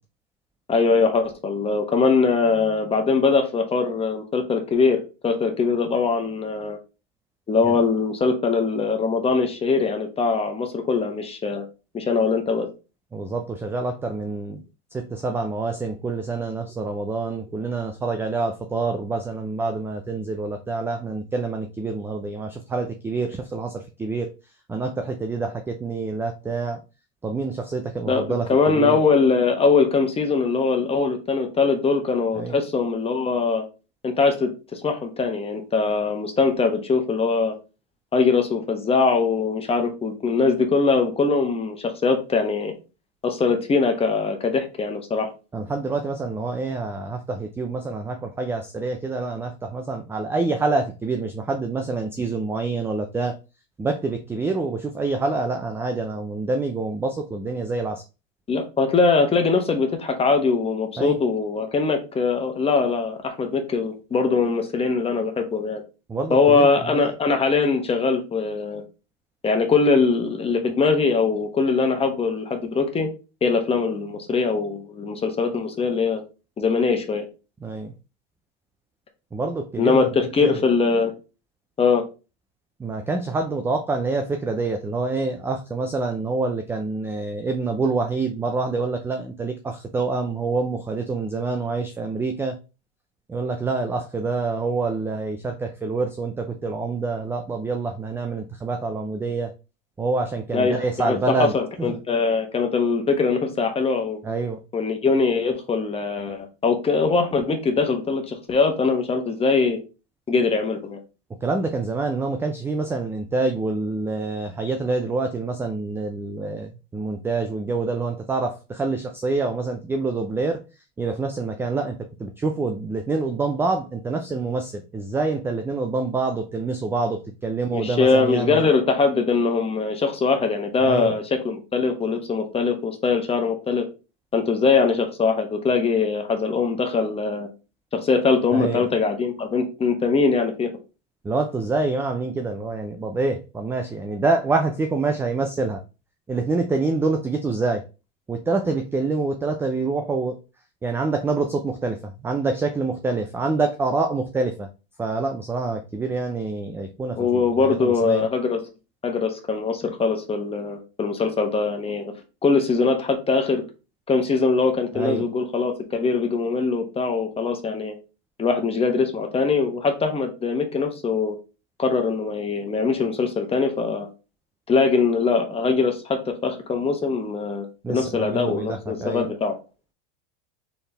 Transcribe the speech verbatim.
ايوه ايوه حصل. وكمان آه، بعدين بدأ في حوار المسلسل الكبير. المسلسل الكبير ده طبعا آه، اللي هو المسلسل الرمضاني الشهير يعني بتاع مصر كلها، مش مش انا ولا انت بس. بالظبط، وشغال اكتر من ست سبع مواسم كل سنه نفس رمضان، كلنا نتفرج عليها على الفطار مثلا بعد ما تنزل ولا بتاع. لا احنا نتكلم عن الكبير النهارده يا جماعه. شفت حلقه الكبير؟ شفت اللي حصل في الكبير؟ انا اكتر حته دي ضحكتني لا بتاع. طب مين شخصيتك لا، المفضله في كمان الكبير؟ اول اول كام سيزون اللي هو الاول والثاني والثالث دول كانوا ايوه تحسهم اللي هو انت عايز تسمعهم تاني يعني. انت مستمتع بتشوف اللي هو هيرس وفزاع ومش عارف والناس دي كلها، كلهم شخصيات يعني أثرت فينا ك... كضحك يعني بصراحة. انا لحد دلوقتي مثلا ان هو ايه، هفتح يوتيوب مثلا هاكل حاجه على السريع كده، لا انا هفتح مثلا على اي حلقه في الكبير، مش محدد مثلا سيزون معين ولا بتاع. بكتب الكبير وبشوف اي حلقه، لا انا عادي، انا مندمج ومنبسط والدنيا زي العسل. لا، هتلاقي هتلاقي نفسك بتضحك عادي ومبسوط اي. وكأنك. لا لا، أحمد مكي برضه من الممثلين اللي أنا بحبهم يعني. وبرضه فهو الكبير الكبير أنا أنا حاليا شغال في يعني كل اللي في دماغي أو كل اللي أنا حابه لحد دلوقتي هي الأفلام المصرية أو المسلسلات المصرية اللي هي زمنية شوية. اي. وبرضه إنما الكبير التفكير في الكبير ال آه ما كانش حد متوقع ان هي الفكره ديت، اللي هو ايه، اخ مثلا هو اللي كان آه، ابن ابوه الوحيد، مره واحده يقول لك لا انت ليك اخ توأم، هو امه خدته من زمان وعايش في امريكا. يقول لك لا الاخ ده هو اللي هيشاركك في الورث وانت كنت العمده. لا طب يلا احنا هنعمل انتخابات على العموديه، وهو عشان كان أيوه دايس على البلد. حصل. كانت كانت الفكرة نفسها حلوة. ايوه. وان يوني يدخل آه، او ك- هو احمد مكي داخل بثلاث شخصيات، انا مش عارف ازاي قدر يعملهم يعني. والكلام ده كان زمان، ان هو ما كانش فيه مثلا الانتاج والحاجات اللي هي دلوقتي، اللي مثلا ال- المونتاج والجو ده، اللي هو انت تعرف تخلي شخصيه او مثلا تجيب له دوبلير يبقى في نفس المكان. لا انت كنت بتشوفه الاثنين قدام بعض، انت نفس الممثل، ازاي انت الاثنين قدام بعض وبتلمسوا بعض وبتتكلموا وده مش مثلا مش يعمل. قادر تحدد انهم شخص واحد يعني. ايوه. ده شكله مختلف ولبسه مختلف وستايل شعره مختلف. فانتوا ازاي يعني شخص واحد؟ وتلاقي حزلقوم دخل آه، شخصية ثالثة، هم ايوه. الثالثة قاعدين. طب انت انت مين يعني فيهم؟ اللي هو انتوا ازاي يا جماعه عاملين كده؟ اللي هو يعني طب ايه، طب ماشي يعني ده واحد فيكم ماشي هيمثلها، الاثنين التانيين دول انتوا جيتوا ازاي؟ والثلاثه بيتكلموا والثلاثه بيروحوا، يعني عندك نبره صوت مختلفه، عندك شكل مختلف، عندك اراء مختلفه. فلا بصراحه الكبير يعني ايقونه في الحاجات وبرضه المصريه. هجرس هجرس كان مؤثر خالص في ال- في المسلسل ده يعني. في كل السيزونات حتى آخر كام سيزون اللي هو كانت الناس ايوه. بتقول خلاص الكبير بيجي ممل وبتاع وخلاص يعني، الواحد مش قادر يسمعه تاني. وحتى أحمد مكي نفسه قرر إنه ما ي- ما يعملش المسلسل تاني. فتلاقي إن لا، هجرس حتى في آخر كام موسم آه، بنفس لسه الأداء جميل ونفس وبيضحك. الثبات ايوه. بتاعه.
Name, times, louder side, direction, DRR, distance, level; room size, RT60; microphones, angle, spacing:
voice 1, 0.7-6.8 7.5-11.6 11.9-12.7 28.1-33.6 34.0-37.5 38.1-42.7 43.2-45.3 58.5-65.8 66.3-68.8 69.4-73.1 73.4-76.2 76.6-77.3 79.8-80.0 80.3-81.1 81.8-82.0 100.5-100.8 101.1-104.2 104.7-109.8 110.3-111.0 127.7-133.8 134.3-137.5 137.9-140.7 157.2-158.6 159.0-162.1 162.4-163.6 164.1-168.0 168.4-171.3 171.8-174.1 174.7-179.5, left 4 dB, 20° left, 4 dB, 1.2 m, -22 dB
voice 2, 13.1-14.6 14.9-24.3 24.7-26.8 27.2-29.0 32.4-32.6 45.5-53.3 53.8-58.0 61.0-61.2 66.1-67.0 77.6-77.9 79.3-80.6 82.8-92.6 93.3-99.5 100.0-101.6 104.2-104.6 111.4-120.6 121.0-128.7 130.8-131.2 138.5-138.9 141.2-145.8 146.3-147.8 148.3-150.4 150.8-154.7 155.0-158.3 164.9-165.3 177.8-179.3, right 3 dB, 10° right, 5 dB, 0.3 m, -26 dB
4.6 x 3.4 x 3.3 m, 0.30 s
supercardioid pair, 120°, 31 cm